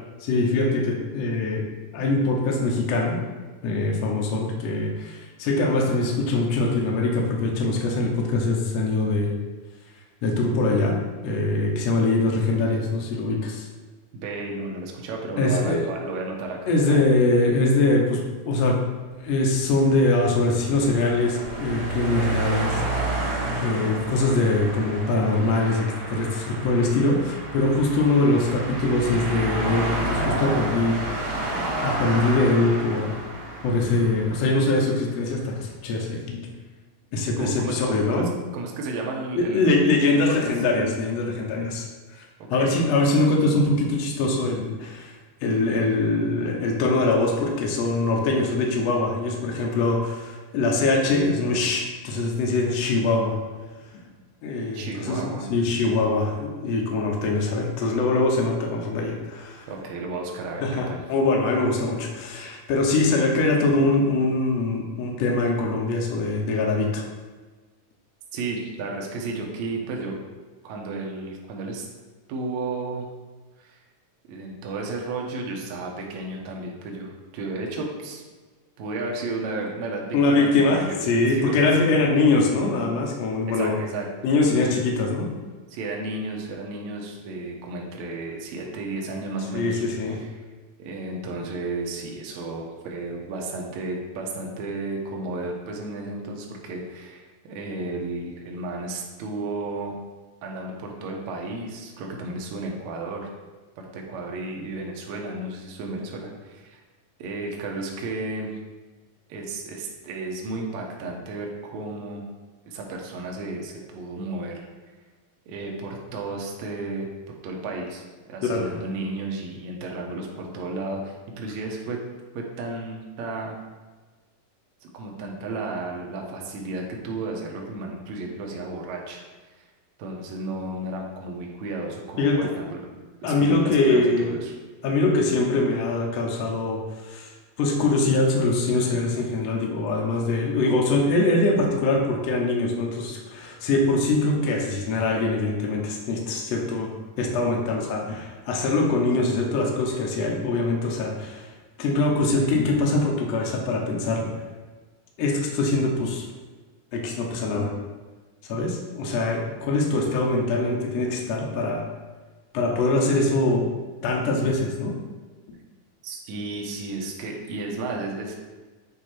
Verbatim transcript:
Sí, fíjate que eh, hay un podcast mexicano eh, famoso que sé que además también se escucha mucho en Latinoamérica porque de hecho los que hacen el podcast se han ido de, de tour por allá, eh, que se llama Leyendas Legendarias, no sé si lo ubicas. Ve, no, no lo he escuchado, pero lo, Es, lo- lo voy a anotar acá. es de, es de, pues, o sea, es- son de ah, sobre asesinos seriales, eh, crímenes reales, eh, cosas de como paranormales, extraterrestres, por el estilo, pero justo uno de los capítulos es de, pues, justo aprendí, aprendí de él por, por ese, o sea, yo no sabía de su existencia hasta que escuché ese, ese, ¿Cómo, ese cómo, episodio, cómo, es, ¿no? cómo es que se llama el, el- Le- leyendas legendarias, leyendas legendarias. Ok, A ver si, a ver si no encuentras un poquito chistoso el, el, el, el tono de la voz porque son norteños, son de Chihuahua. Ellos, por ejemplo, la C H es un sh, entonces dicen Chihuahua. Eh, entonces, Chihuahua? sí, Chihuahua, y como norteños, ¿sabes? Entonces luego, luego se nota cuando son de allá. Ok, lo voy a buscar a ver qué tal. Muy bueno, a mí me gusta mucho. Pero sí, sabía que era todo un, un, un tema en Colombia, eso de, de Garavito. Sí, la verdad es que sí, yo aquí, pues yo, cuando él, cuando él estuvo en todo ese rollo, yo estaba pequeño también, pues yo, yo de hecho, pues, pude haber sido una, una de las Una víctimas víctima, porque, sí, porque sí, eran, eran niños, ¿no? Nada más, como, exacto, bueno, exacto. niños y niñas chiquitas, ¿no? Sí, eran niños, eran niños de como entre siete y diez años más o Sí, sí, menos. sí. Eh, Entonces, sí, eso fue bastante, bastante conmovedor, pues en ese entonces, porque el, el man estuvo andando por todo el país, creo que también estuvo en Ecuador, parte de Ecuador y, y Venezuela, no sé si estuvo en Venezuela. Eh, el caso es que es, es, es muy impactante ver cómo esa persona se, se pudo mover eh, por todo este, por todo el país, Claro. asesinando niños y enterrándolos por todo lado. Inclusive fue, fue tanta, como tanta la, la facilidad que tuvo de hacerlo que el man inclusive lo hacía borracho. Entonces no, no era como muy cuidadoso como Fíjate, guardando a las, mí lo las pruebas y todo eso. que, a mí lo que siempre me ha causado, pues, curiosidad sobre los asesinos seriales en general, digo, además de, digo, son, él, él en particular porque eran niños, ¿no? Entonces, sí, de por sí creo que asesinar a alguien, evidentemente, necesitas cierto estado mental, o sea, hacerlo con niños, hacer todas las cosas que hacía él, obviamente, o sea, siempre me ha curiosidad, ¿qué, qué pasa por tu cabeza para pensar, esto que estoy haciendo, pues, X no pasa nada, ¿sabes? O sea, ¿cuál es tu estado mental en el que tienes que estar para, para poder hacer eso tantas veces, ¿no? Sí, sí, es que, y es más, es, es-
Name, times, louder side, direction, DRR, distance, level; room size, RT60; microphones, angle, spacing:
voice 1, 0.2-1.7 1.9-3.2 3.6-9.3 10.2-11.0 11.2-13.7 15.4-15.8 16.7-18.8 19.2-23.3 23.6-31.0 31.8-33.1 33.6-36.5 37.1-38.3 39.4-41.9 42.1-42.2 42.5-45.2 45.4-53.4 53.9-54.0 54.4-59.7 60.6-67.0 80.1-83.7 84.2-85.3 89.5-90.2 118.5-118.7 132.2-132.4 133.2-134.4 134.8-137.3 137.6-151.5 151.8-154.4 155.2-156.3 156.9-157.7 158.4-161.8 162.5-163.7 164.0-164.9, left 2 dB, 80° left, 0 dB, 1.5 m, -23 dB
voice 2, 14.1-17.0 37.4-39.9 40.3-40.4 42.5-42.7 54.7-55.5 59.7-61.0 68.3-70.2 70.6-71.9 72.3-73.1 73.6-73.8 74.3-78.2 78.8-81.9 83.5-84.1 84.3-84.7 85.7-89.8 90.2-90.4 90.8-100.0 100.4-103.3 103.9-106.8 107.2-108.6 109.3-112.2 112.7-114.6 115.5-117.1 117.4-122.0 122.3-123.6 124.8-129.5 130.0-132.9 133.2-134.5 166.0-168.4, right 2 dB, 70° right, 0 dB, 1.8 m, -33 dB
sound 1, 19.5-34.9, right 2 dB, 45° right, 2.5 m, -30 dB
8.0 x 2.8 x 4.3 m, 1.3 s
omnidirectional pair, 4.0 m